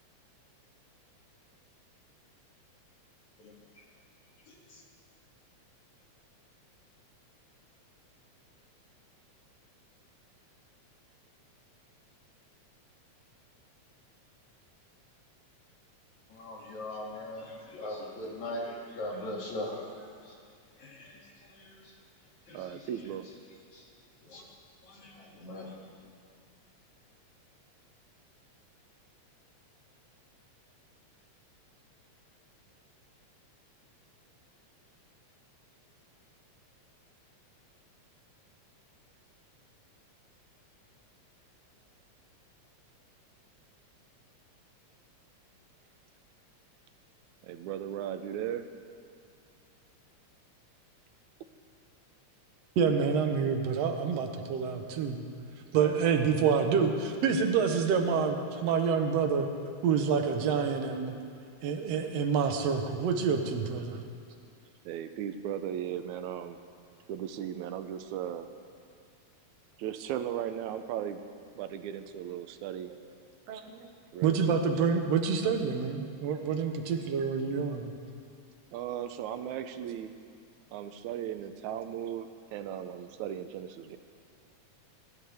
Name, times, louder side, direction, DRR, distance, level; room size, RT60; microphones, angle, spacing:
voice 1, 3.4-3.9 4.5-4.8 16.3-20.4 20.8-22.0 22.4-23.1 23.7-23.9 24.3-24.4 24.8-25.7, left 1 dB, 75° left, -3 dB, 3.7 m, -41 dB
voice 2, 22.5-23.3 47.4-48.6 55.7-56.0 56.3-56.4 64.9-66.6 67.1-68.5 69.8-71.2 71.6-72.9 74.1-75.0 78.7-80.1 80.7-84.0, right 10 dB, 90° right, 9 dB, 2.1 m, -37 dB
voice 3, 52.8-55.2 55.7-59.5 59.8-61.1 61.6-64.0 73.5-73.9 74.2-77.9, right 6 dB, 65° right, 4 dB, 2.1 m, -27 dB
29.5 x 11.0 x 3.5 m, 2.2 s
omnidirectional pair, 3.4 m